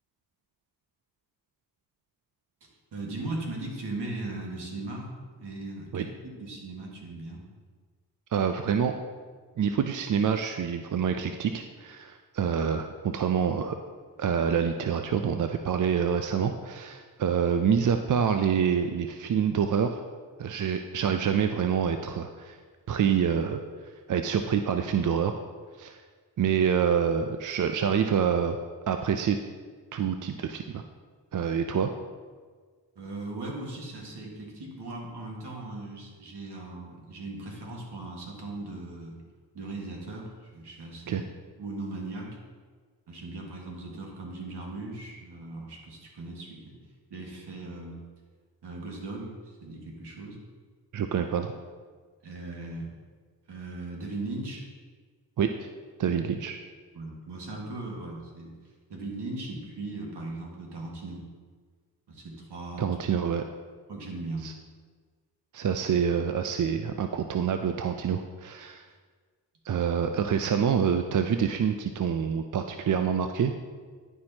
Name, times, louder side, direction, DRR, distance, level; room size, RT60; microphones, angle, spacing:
voice 1, 2.6-7.4 33.0-39.2 39.5-41.3 41.6-42.4 43.1-46.7 47.1-48.0 48.6-50.4 52.2-52.9 53.5-54.7 56.9-58.5 58.9-61.3 62.1-62.9 63.9-64.5, right 2 dB, 70° right, -1 dB, 1.7 m, -38 dB
voice 2, 8.3-8.9 9.6-13.8 14.2-20.0 20.4-22.6 22.9-23.6 24.1-25.3 25.8-26.0 26.4-28.6 28.9-29.4 29.9-30.8 31.3-31.9 41.1-41.2 50.9-51.5 55.4-55.7 56.0-56.6 62.8-63.4 64.4-64.5 65.5-68.8 69.6-73.5, right 7 dB, 50° right, 7 dB, 0.5 m, -26 dB
11.0 x 4.4 x 2.9 m, 1.5 s
cardioid pair, 40°, 42 cm